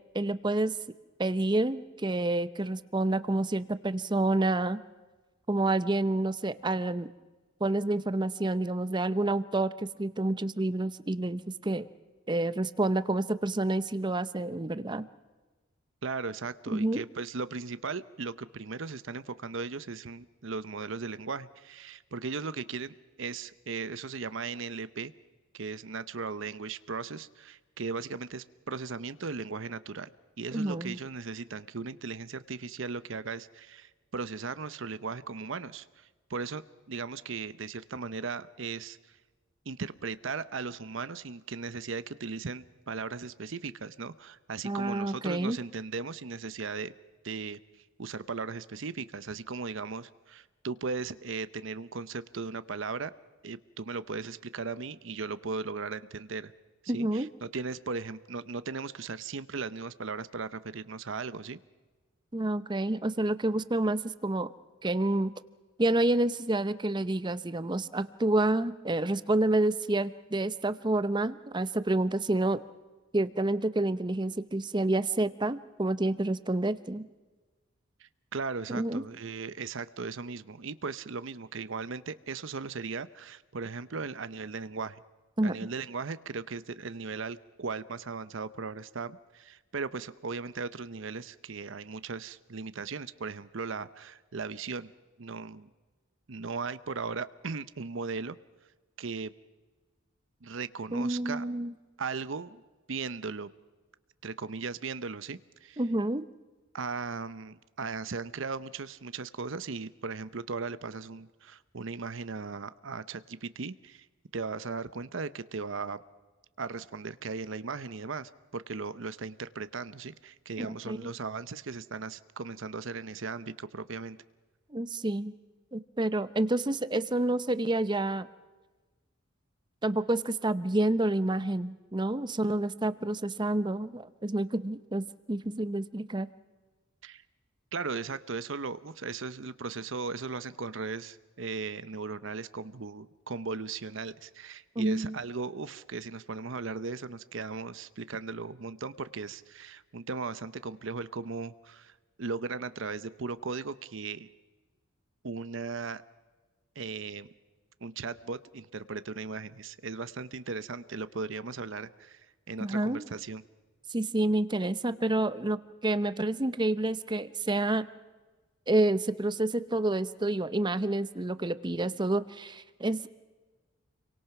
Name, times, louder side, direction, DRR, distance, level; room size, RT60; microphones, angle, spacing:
voice 1, 0.1-0.7 1.2-4.8 5.5-7.1 7.6-11.9 12.3-15.0 16.7-17.0 30.5-31.0 44.6-45.6 56.9-57.3 62.3-64.5 64.8-65.3 65.8-72.6 73.1-77.1 78.7-79.0 85.4-85.6 100.9-101.7 105.8-106.3 120.6-121.1 124.7-125.3 125.7-128.3 129.8-136.3 144.8-145.2 162.6-163.0 163.9-167.8 168.7-173.1, right 2 dB, 20° right, 14 dB, 0.7 m, -28 dB
voice 2, 16.0-25.1 25.5-30.1 30.4-36.6 36.9-39.0 39.7-46.9 47.2-47.6 48.0-53.1 53.4-56.5 56.8-61.6 78.0-85.0 85.4-94.9 95.2-95.7 96.3-98.4 99.0-99.3 100.4-101.5 102.0-102.6 102.9-103.5 104.2-105.8 106.7-114.1 114.3-116.0 116.6-124.2 137.0-137.2 137.7-154.3 155.2-156.0 156.8-157.3 157.8-163.4, right 4 dB, 65° right, 15 dB, 0.7 m, -37 dB
29.5 x 23.5 x 5.9 m, 1.3 s
head